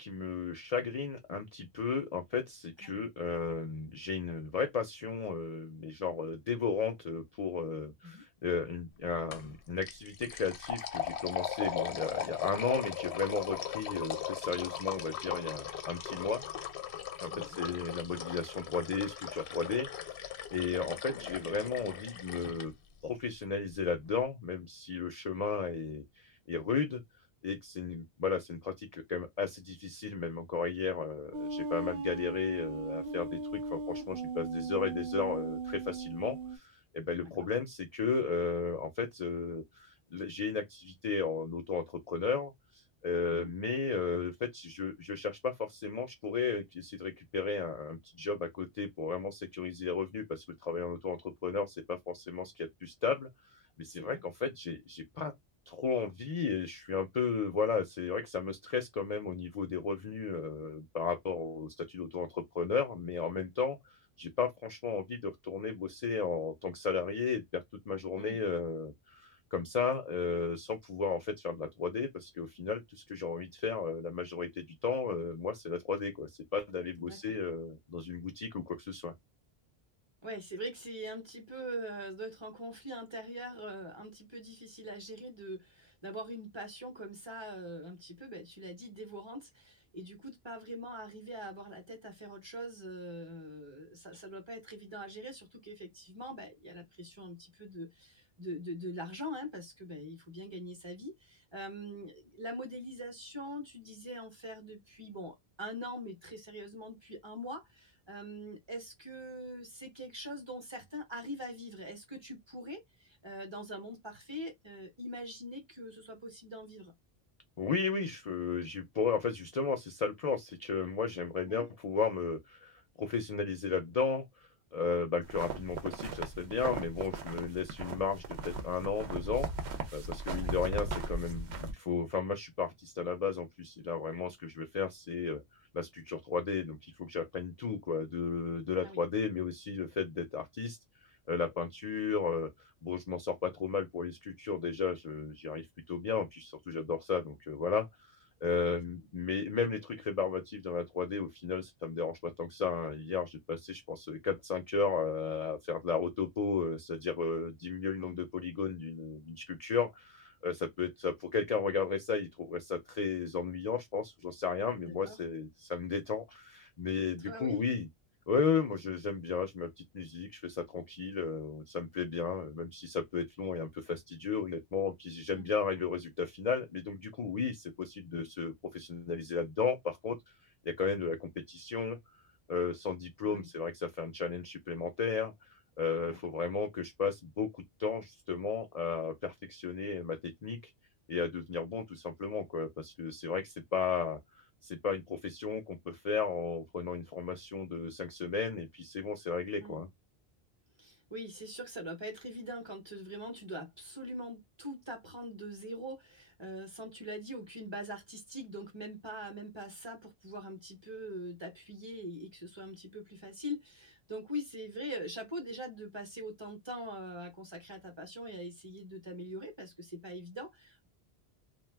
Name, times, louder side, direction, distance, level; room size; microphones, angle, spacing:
voice 1, 0.0-16.4 17.2-19.9 20.2-22.7 23.0-27.0 27.4-42.5 43.0-55.3 55.7-63.8 64.2-79.1 117.6-124.2 124.7-129.5 129.9-135.4 135.7-140.8 141.3-142.5 142.8-147.9 148.4-167.9 168.3-180.2 180.6-182.0 182.5-190.6 191.1-194.2 194.6-199.9, left 5 dB, 55° left, 0.4 m, -34 dB
Pouring from water cooler, 9.3-9.5 9.8-22.7, left 9 dB, 85° left, 0.9 m, -39 dB
voice 2, 17.3-17.6 20.9-21.0 43.3-43.5 53.9-54.2 68.2-68.4 77.0-77.2 80.2-116.9 121.4-121.7 130.4-130.5 138.8-139.0 148.7-149.1 158.0-158.2 164.9-165.2 167.2-167.6 175.3-175.5 183.2-183.5 186.1-186.2 199.6-199.8 200.8-220.9, equal, 30° right, 0.8 m, -43 dB
sound 1, 31.3-36.6, right 3 dB, 60° right, 0.7 m, -38 dB
long walk on the snow, 125.3-131.7, right 3 dB, 85° right, 0.9 m, -38 dB
2.5 x 2.2 x 3.3 m
omnidirectional pair, 1.1 m